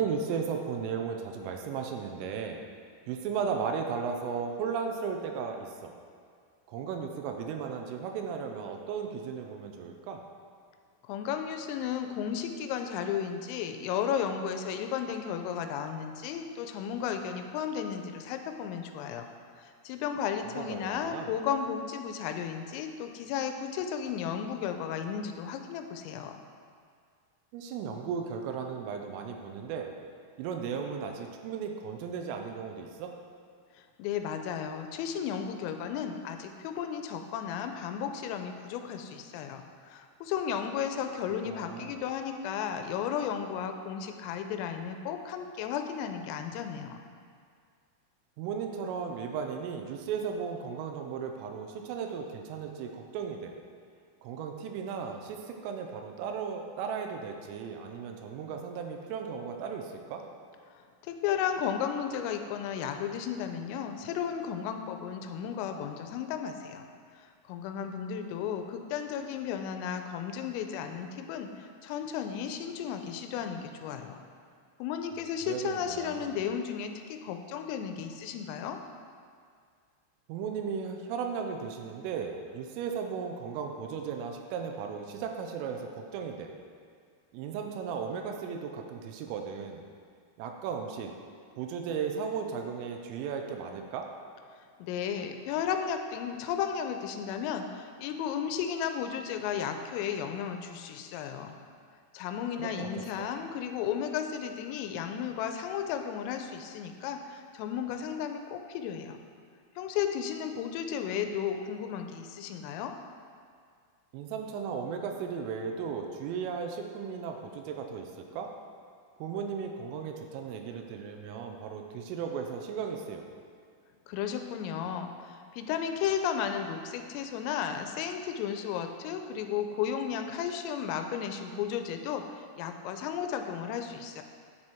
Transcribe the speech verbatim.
뉴스에서 본 내용을 자주 말씀하시는데 뉴스마다 말이 달라서 혼란스러울 때가 있어. 건강 뉴스가 믿을 만한지 확인하려면 어떤 기준을 보면 좋을까? 건강 뉴스는 공식 기관 자료인지 여러 연구에서 일관된 결과가 나왔는지 또 전문가 의견이 포함됐는지를 살펴보면 좋아요. 그런 질병관리청이나 거구나. 보건복지부 자료인지 또 기사에 구체적인 연구 결과가 있는지도 확인해 보세요. 최신 연구 결과라는 말도 많이 보는데 이런 내용은 아직 충분히 검증되지 않은 경우도 있어? 네, 맞아요. 최신 연구 결과는 아직 표본이 적거나 반복 실험이 부족할 수 있어요. 후속 연구에서 결론이 바뀌기도 그렇구나. 하니까 여러 연구와 공식 가이드라인을 꼭 함께 확인하는 게 안전해요. 부모님처럼 일반인이 뉴스에서 본 건강 정보를 바로 실천해도 괜찮을지 걱정이 돼. 건강 팁이나 식습관을 바로 따라, 따라해도 될지 아니면 전문가 상담이 필요한 경우가 따로 있을까? 특별한 건강 문제가 있거나 약을 드신다면요, 새로운 건강법은 전문가와 먼저 상담하세요. 건강한 분들도 극단적인 변화나 검증되지 않은 팁은 천천히 신중하게 시도하는 게 좋아요. 부모님께서 실천하시려는 그래야겠다. 내용 중에 특히 걱정되는 게 있으신가요? 부모님이 혈압약을 드시는데 뉴스에서 본 건강 보조제나 식단을 바로 시작하시려 해서 걱정이 돼. 인삼차나 오메가삼도 가끔 드시거든. 약과 음식, 보조제의 상호작용에 주의해야 할 게 많을까? 네, 혈압약 등 처방약을 드신다면 일부 음식이나 보조제가 약효에 영향을 줄 수 있어요. 자몽이나 그럴 것 같았어. 인삼, 그리고 오메가삼 등이 약물과 상호작용을 할 수 있으니까 전문가 상담이 꼭 필요해요. 평소에 드시는 보조제 외에도 궁금한 게 있으신가요? 인삼차나 오메가삼 외에도 주의해야 할 식품이나 보조제가 더 있을까? 부모님이 건강에 좋다는 얘기를 들으면 바로 드시려고 해서 신경이 쓰여. 그러셨군요. 비타민 K가 많은 녹색 채소나 세인트 존스 워트 그리고 고용량 칼슘, 마그네슘 보조제도 약과 상호작용을 할 수 있어요.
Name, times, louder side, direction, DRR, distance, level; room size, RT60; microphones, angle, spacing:
voice 1, 0.0-2.6 3.1-5.9 6.7-10.2 20.5-21.3 27.5-29.9 30.4-33.1 41.4-42.0 48.4-53.6 54.2-60.2 75.5-76.3 80.3-86.5 87.3-89.8 90.4-91.1 91.6-94.1 102.6-102.9 103.2-103.3 114.1-118.5 119.2-123.2, right 6 dB, 85° right, 3 dB, 3.2 m, -36 dB
voice 2, 11.1-19.3 19.6-26.4 33.8-47.0 60.8-66.8 67.5-74.2 74.8-78.8 94.8-101.6 102.1-109.2 109.8-112.9 124.1-134.2, left 8 dB, 85° left, 6 dB, 3.2 m, -34 dB
9.6 x 6.1 x 4.4 m, 2.1 s
omnidirectional pair, 5.9 m